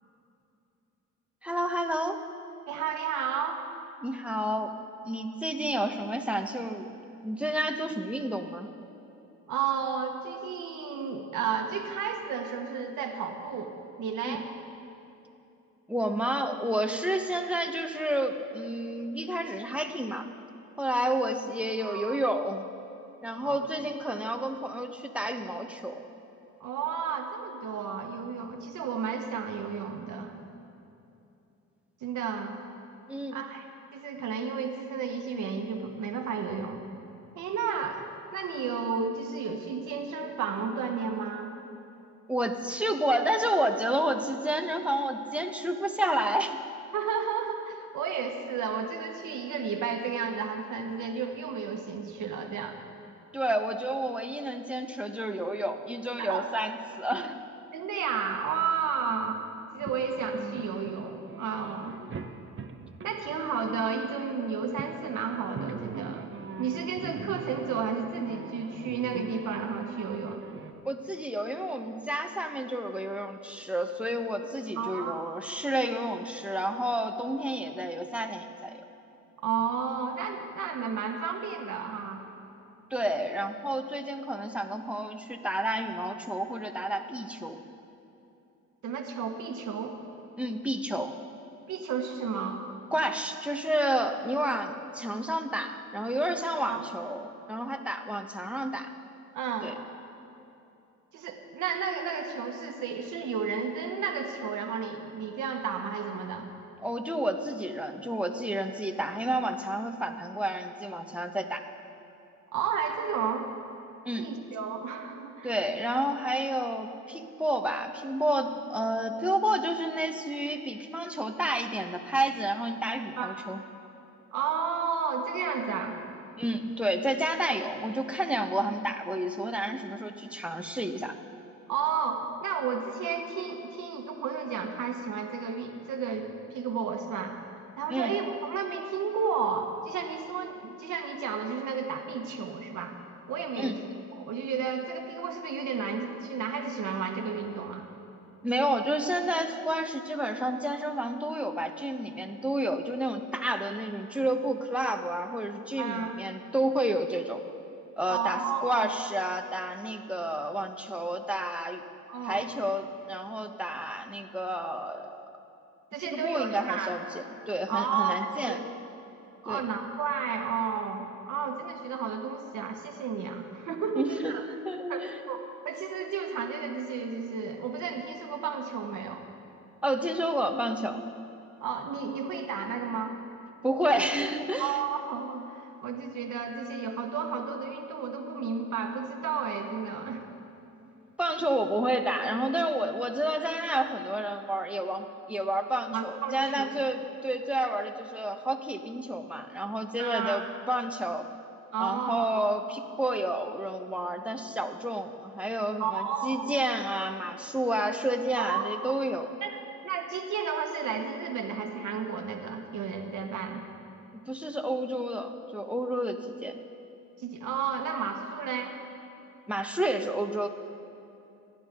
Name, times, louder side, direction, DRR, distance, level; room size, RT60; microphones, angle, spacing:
voice 1, 1.4-2.2 4.0-4.7 5.0-6.9 7.2-8.7 14.2-14.4 15.9-20.3 20.8-22.7 23.2-26.0 33.1-33.4 42.3-46.6 53.3-57.4 59.1-59.3 70.8-78.8 82.9-87.6 90.4-91.1 92.9-98.9 99.6-99.7 106.8-111.6 114.0-114.3 115.4-123.6 126.4-131.1 137.9-138.1 143.6-143.8 148.4-157.4 158.0-161.8 162.2-165.3 166.1-168.6 169.5-169.6 174.0-175.1 179.8-181.0 183.6-184.8 191.2-201.2 201.8-209.3 214.3-216.6 219.5-220.5, right 1 dB, 5° right, 5 dB, 1.2 m, -30 dB
voice 2, 2.7-3.7 9.5-14.5 21.8-22.2 23.4-23.6 26.6-30.4 32.0-32.6 33.3-33.7 33.9-36.8 37.3-38.0 38.3-41.5 46.9-52.8 56.2-56.5 57.7-59.4 59.7-62.0 63.0-66.3 66.6-70.4 74.8-75.4 79.4-82.2 88.8-89.9 91.7-92.6 96.6-96.9 99.3-99.7 101.1-106.5 112.5-113.5 114.2-115.5 123.2-123.3 124.3-126.0 131.7-137.4 137.8-143.0 143.3-143.8 144.1-147.9 155.8-156.1 158.1-158.9 162.1-162.5 165.9-167.0 167.7-168.7 169.4-174.4 174.9-179.3 181.6-183.1 184.6-190.2 195.9-196.7 200.0-200.4 201.7-202.4 205.8-206.5 208.4-208.9 209.4-209.5 209.8-213.6 217.2-218.8, right 7 dB, 80° right, 4 dB, 1.6 m, -32 dB
sound 1, 59.8-70.7, right 5 dB, 40° right, 1.0 m, -41 dB
26.5 x 11.5 x 3.8 m, 2.8 s
cardioid pair, 90°, 30 cm